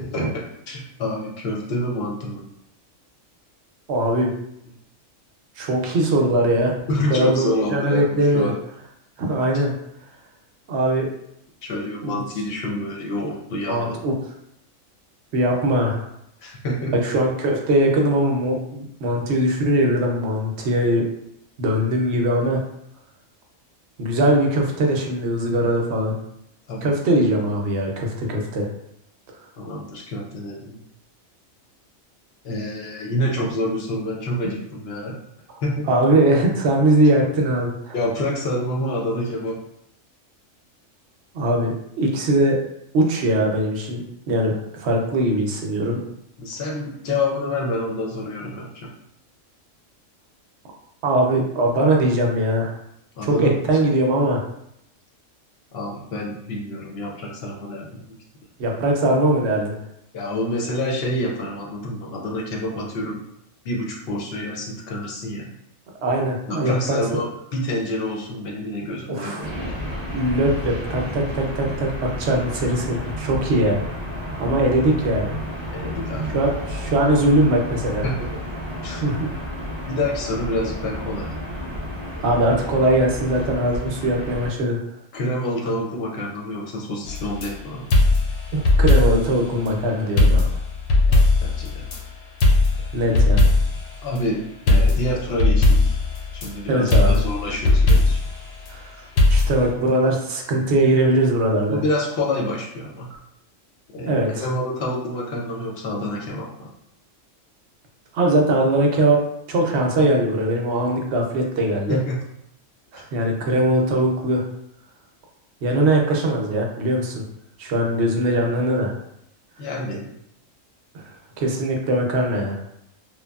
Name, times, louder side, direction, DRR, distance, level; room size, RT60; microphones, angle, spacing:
voice 1, 0.1-2.4 6.9-8.5 11.6-14.0 16.4-16.9 26.7-26.9 29.6-30.8 32.4-35.2 35.6-35.8 37.5-37.6 37.9-39.6 46.4-48.9 53.2-53.8 55.7-58.1 60.1-63.2 63.6-65.5 66.5-70.0 72.3-72.5 75.7-76.4 78.0-78.3 78.8-79.2 79.9-81.3 85.1-87.9 91.1-91.8 94.0-95.9 96.3-98.2 100.0-100.1 101.7-103.1 103.9-106.7 111.9-112.2 112.9-113.0 119.6-120.0, left 1 dB, 60° left, -2 dB, 0.7 m, -28 dB
voice 2, 3.9-4.3 5.6-8.5 9.2-9.7 10.7-11.1 12.0-12.2 13.7-14.1 15.3-16.1 17.0-21.0 21.6-22.6 24.0-26.2 26.8-28.7 35.9-37.9 41.3-42.6 42.9-46.0 51.0-52.7 53.2-54.4 58.6-59.7 66.0-67.0 69.1-69.4 70.1-73.8 74.4-75.3 76.3-78.0 79.0-79.3 82.2-84.8 88.5-90.5 92.9-93.5 96.7-97.2 98.7-98.8 99.3-101.8 104.0-104.5 108.1-109.2 109.5-112.0 112.9-114.4 115.6-117.2 117.6-118.9 120.9-121.0 121.4-122.6, right 1 dB, 65° right, 0 dB, 0.8 m, -21 dB
sound 1, 69.4-84.5, equal, 45° right, 0.3 m, -31 dB
sound 2, 87.1-87.5 87.9-89.4 89.7-89.8 90.2-92.0 92.4-93.9 94.7-96.5 96.9-98.4 99.2-99.7, left 2 dB, 85° left, 1.0 m, -17 dB
3.0 x 2.2 x 2.3 m, 0.76 s
omnidirectional pair, 1.4 m